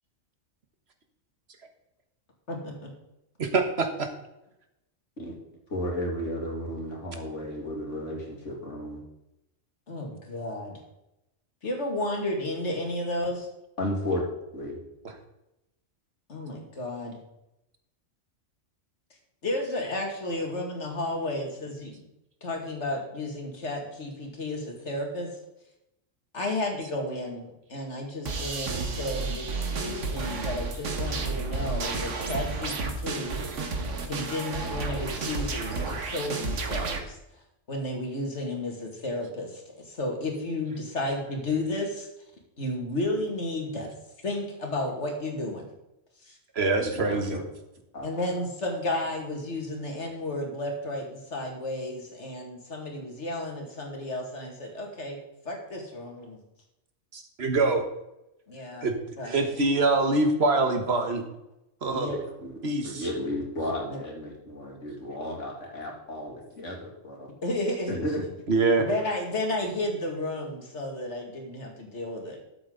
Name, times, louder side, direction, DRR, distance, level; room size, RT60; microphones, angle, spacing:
voice 1, 2.5-2.9 9.9-10.8 11.6-13.5 16.3-17.2 19.4-22.0 22.4-25.3 26.3-33.4 34.0-37.2 37.7-42.1 42.6-43.9 44.2-45.7 46.3-46.4 48.0-55.2 55.4-56.4 58.5-58.9 59.2-59.5 61.9-62.2 63.9-64.0 67.4-68.0 68.8-72.4, left 1 dB, 70° left, 1 dB, 2.4 m, -32 dB
voice 2, 3.4-4.1 46.5-47.4 57.1-57.9 58.8-58.9 59.2-61.2 61.8-62.1 62.6-63.0 68.5-68.8, right 3 dB, 60° right, 5 dB, 1.6 m, -24 dB
voice 3, 5.7-9.0 13.8-14.3 14.5-14.8 46.8-47.4 47.9-48.1 62.0-67.3 67.9-68.2, left 1 dB, 90° left, -1 dB, 3.0 m, -33 dB
sound 1, 28.3-37.0, right 3 dB, 90° right, 1.6 m, -31 dB
13.0 x 7.8 x 3.9 m, 0.89 s
omnidirectional pair, 1.2 m